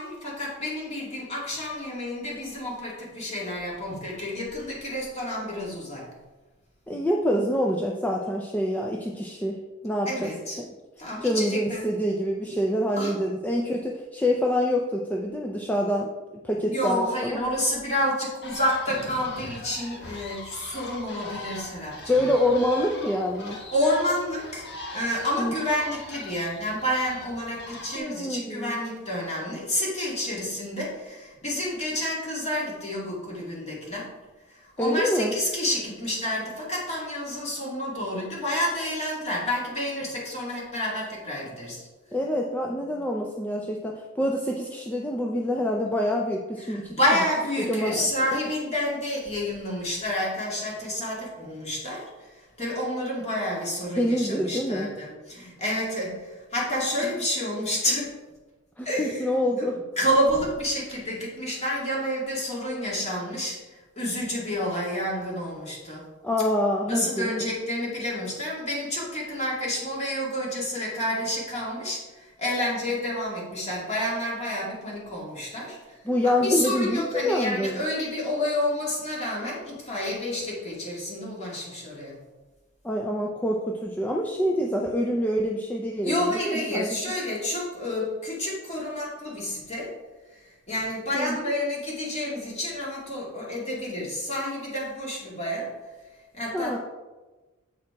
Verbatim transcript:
Fakat benim bildiğim akşam yemeğinde bizim operatif bir şeyler yapmamız gerekiyor. Yakındaki restoran biraz uzak. E, yaparız, ne olacak zaten şey ya, iki kişi ne yapacağız? Evet. Tamam, canımızın istediği gibi bir şeyler hallederiz. En kötü şey falan yoktur tabii değil mi? Dışarıdan paket yok, yok hayır falan. Orası birazcık uzakta kaldığı için e, sorun olabilir Serap. Böyle ormanlık mı yani? Ormanlık e, ama hmm. güvenlikli bir yer. Yani bayan olarak gideceğimiz hmm. için güvenlik de önemli. Site içerisinde bizim geçen kızlar gitti yoga kulübündekiler. Onlar sekiz kişi gitmişlerdi fakat tam yazın sonuna doğruydu. Bayağı da eğlendiler. Belki beğenirsek sonra hep beraber tekrar gideriz. Evet, neden olmasın gerçekten. Bu arada sekiz kişi dediğim bu villa herhalde bayağı büyük. Biz şimdi bayağı büyük. Ama... Sahibinden de yayınlamışlar arkadaşlar. Tesadüf bulmuşlar. Tabii onların bayağı bir sorun Benim yaşamışlardı. Evet. Hatta şöyle bir şey olmuştu. Ne oldu? Kalabalık bir şekilde gitmişler. Yan evde sorun yaşanmış. Üzücü bir olay, yangın olmuştu. Aa, nasıl döneceklerini bilememişler ama benim çok yakın arkadaşım o ve yoga hocası ve kardeşi kalmış. Eğlenceye devam etmişler. Bayanlar bayağı bir panik olmuşlar. Bu bir sorun yok hani yani mi? Öyle bir olay olmasına rağmen itfaiye beş dakika içerisinde ulaşmış oraya. Ay ama korkutucu ama şey değil zaten ölümlü öyle bir şey değil. Yok hayır hayır şöyle çok e, küçük korunaklı bir site. Yani bayanlarına gideceğimiz için rahat edebiliriz. Sahibi de hoş bir bayan. Yani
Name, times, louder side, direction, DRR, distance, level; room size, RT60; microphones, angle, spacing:
voice 1, 0.0-6.1 10.1-10.6 11.0-11.9 12.5-12.6 13.0-13.1 16.6-22.2 23.7-34.2 34.5-41.9 46.6-58.2 58.9-59.3 59.6-59.7 60.0-66.1 66.9-76.0 76.2-82.2 86.0-90.0 90.3-95.7 96.3-96.8, left 1 dB, 30° left, -4 dB, 2.3 m, -29 dB
voice 2, 6.9-10.3 10.6-10.7 11.2-16.1 16.4-17.4 22.1-23.6 25.4-25.5 27.9-28.8 34.8-35.3 42.1-47.0 47.7-48.1 54.0-54.9 57.0-57.1 58.8-59.8 66.2-67.5 76.1-77.8 82.8-87.0 91.1-91.5 96.5-96.8, left 1 dB, 10° left, -1 dB, 0.5 m, -26 dB
sound 1, 18.4-28.0, left 2 dB, 55° left, 1.4 m, -41 dB
8.4 x 4.8 x 4.7 m, 1.2 s
head